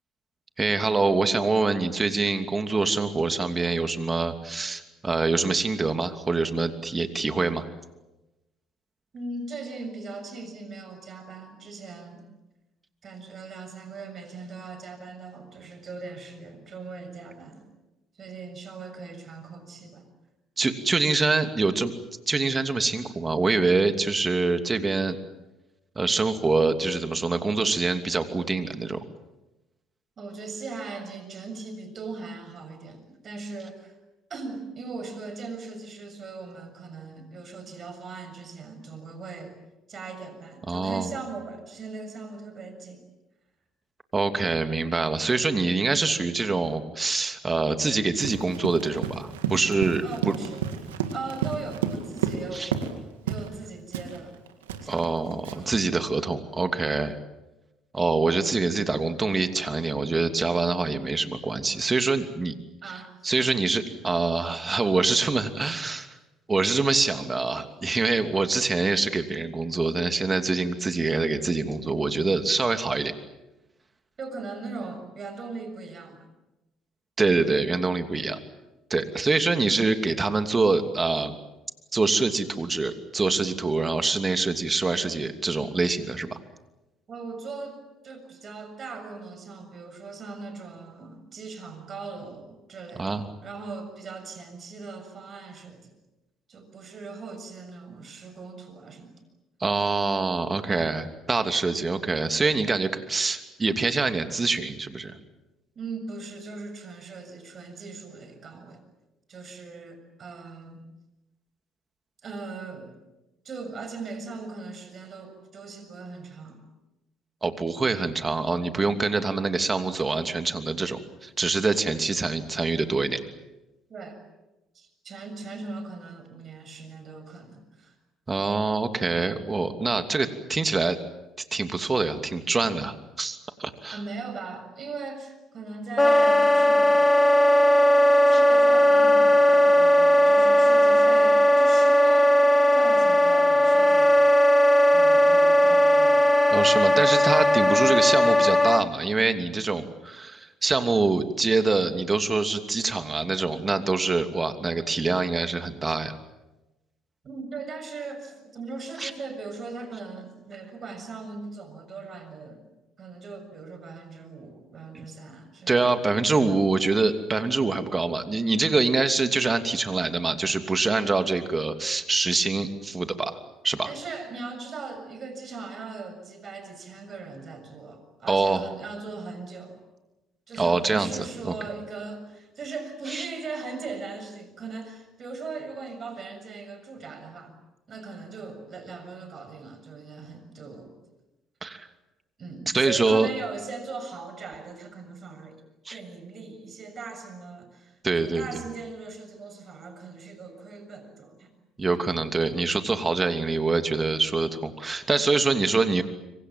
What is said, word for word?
嘿，Hello，我想问问你最近工作生活上边有什么，呃，有什么心得吗？或者有什么体体会吗？嗯，最近比较庆幸没有加班，之前感觉两三个月每天都要加班到就是九点十点，周末也加班，最近稍微可以喘口气吧。旧旧金山有这么旧金山这么辛苦吗？我以为就是这边，呃，生活就是怎么说呢，工作时间比较固定的那种。呃我觉得西海岸已经整体比东海岸好一点，但是因为我是个建筑设计师，所以我们可能有时候提交方案之前，总归会加一点班，就看哦项目吧。之前那个项目特别紧。，OK，明白了。所以说你应该是属于这种，呃，自己给自己工作的这种吧？不是呃，不不是，呃，都有，有自己也有也有自己接的项目在哦，自己的手。合同。OK，哦，我觉得自己给自己打工动力强一点，我觉得加班的话也没什么关系。所以说你，啊，所以说你是啊、我是这么，我是这么想的啊，因为我之前也是给别人工作，但是现在最近自己也在给自己工作，我觉得稍微好一点。有可能那种原动力不一样吧。对对对，原动力不一样。对，所以说你是给他们做呃做设计图纸，做设计图，然后室内设计、室外设计这种类型的是吧？呃，我做就比较大规模项目，比如说像那种机场高楼这类的，啊。然后比较前期的方案设计，就不是后期的那种施工图啊什么的。哦，OK，大的设计，OK，所以你感觉可也偏向一点咨询，是不是？嗯，不是，就是纯设计、纯技术类岗位，就是嗯呃，就而且每个项目可能时间都周期不会很长。哦，不会很长哦，你不用跟着他们那个项目走完全程的这种，只是在前期参与参与的多一点。对，全全程的可能五年、十年都有可能。哦，OK，哦，那这个听起来挺挺不错的呀，挺赚的。啊，没有吧？因为可能在是个在当地的话，可能就是设计费，就施工赚的钱应该比设计，嗯，要赚多一点。哦，是吗？但是它顶不住这个项目比较大嘛，因为你这种项目接的，你都说是机场啊那种，那都是哇，那个体量应该是很大呀。嗯，对，但是怎么说，设计费，比如说它可能每不管项目你总额多少，你的可能就比如说百分之五、百分之三，甚对啊，至百分之五，我觉得百分之五还不高嘛。你你这个应该是就是按提成来的嘛，就是不是按照这个时薪付的吧？是吧？但是你要知道，一个机场要有几百几千个人在做，而且可能哦要做很久，就是哦，这不是样子，OK。说一个，就是不是一件很简单的事情。可能比如说，如果你帮别人建一个住宅的话，那可能就两两周就搞定了，就已经很就嗯，所以甚至可能说，有一些做豪宅的，他可能反而更盈利，一些大型的做大对对对，型建筑的设计公司反而可能是一个亏本的状态。有可能对你说做豪宅盈利，我也觉得说得通。但所以说，你说你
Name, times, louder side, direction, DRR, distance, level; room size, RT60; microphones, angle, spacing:
voice 1, 0.6-7.7 20.6-21.9 22.3-25.2 26.0-29.0 40.7-41.1 44.1-50.0 52.5-52.7 54.9-57.2 57.9-62.5 63.2-66.1 66.5-73.1 77.2-78.4 78.9-81.3 81.9-86.4 93.0-93.3 99.6-105.1 117.4-123.2 128.3-131.0 131.5-134.0 138.3-138.4 146.5-156.2 159.0-159.1 165.7-173.3 173.6-173.9 178.3-178.6 180.6-181.5 183.1-183.2 191.6-191.9 192.7-193.3 195.9-196.0 198.0-198.6 201.8-206.0, right 3 dB, 30° right, 8 dB, 2.8 m, -25 dB
voice 2, 9.1-12.2 13.0-17.7 18.1-20.0 30.2-34.0 34.3-39.6 39.9-43.0 50.0-50.6 51.1-52.9 53.2-54.4 54.8-55.2 55.5-56.0 62.8-63.1 63.7-63.8 74.2-76.2 87.1-95.9 96.5-99.2 105.8-108.8 109.3-110.8 112.2-112.9 113.4-116.6 123.9-124.2 124.7-128.0 133.9-137.3 137.9-142.4 142.7-144.4 144.9-146.3 157.2-162.6 163.0-166.0 173.8-179.8 180.5-187.5 187.9-190.9 192.4-195.6 195.9-201.5, right 4 dB, 45° right, 8 dB, 6.9 m, -39 dB
Run, 48.2-53.0 53.3-53.5 53.9-55.8, right 8 dB, 90° right, 2.0 m, -31 dB
Wind instrument woodwind instrument, 136.0-148.8, equal, 15° left, 1.7 m, -18 dB
26.5 x 25.0 x 7.6 m, 1.0 s
hypercardioid pair, 60°, 0 cm